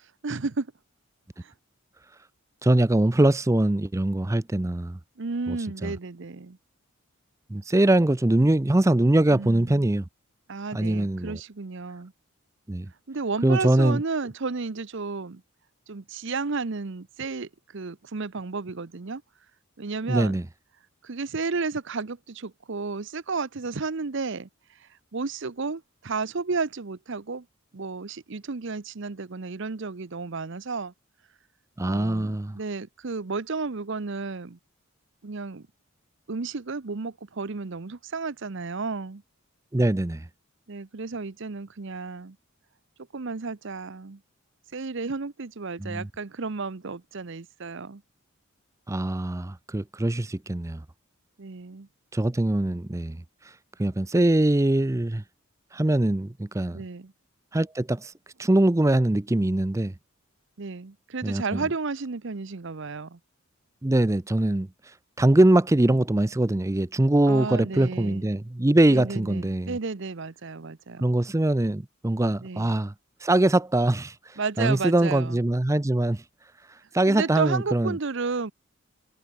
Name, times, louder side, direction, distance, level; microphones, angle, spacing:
voice 1, 0.2-0.7 1.4-1.5 5.2-6.6 9.3-9.9 10.5-12.1 13.1-15.4 15.9-19.2 19.8-20.4 21.0-24.5 24.8-27.5 27.7-30.9 31.8-34.6 35.2-35.7 36.3-39.2 40.7-42.4 43.1-44.2 44.7-48.0 51.4-51.9 56.7-57.1 60.6-63.2 67.3-68.3 68.9-71.1 72.4-72.7 74.4-75.4 77.1-78.5, right 4 dB, 55° right, 0.7 m, -32 dB
voice 2, 2.6-5.0 5.5-5.6 5.8-5.9 7.5-10.0 10.7-11.4 12.7-12.9 13.4-14.0 20.1-20.4 31.8-32.6 39.7-40.3 45.8-46.1 48.9-50.8 52.1-53.2 53.8-55.2 55.7-56.8 57.5-58.1 58.4-59.9 61.2-61.6 63.8-64.7 65.2-69.7 71.0-72.9 73.2-76.2 76.9-78.0, right 1 dB, 15° right, 0.5 m, -22 dB
head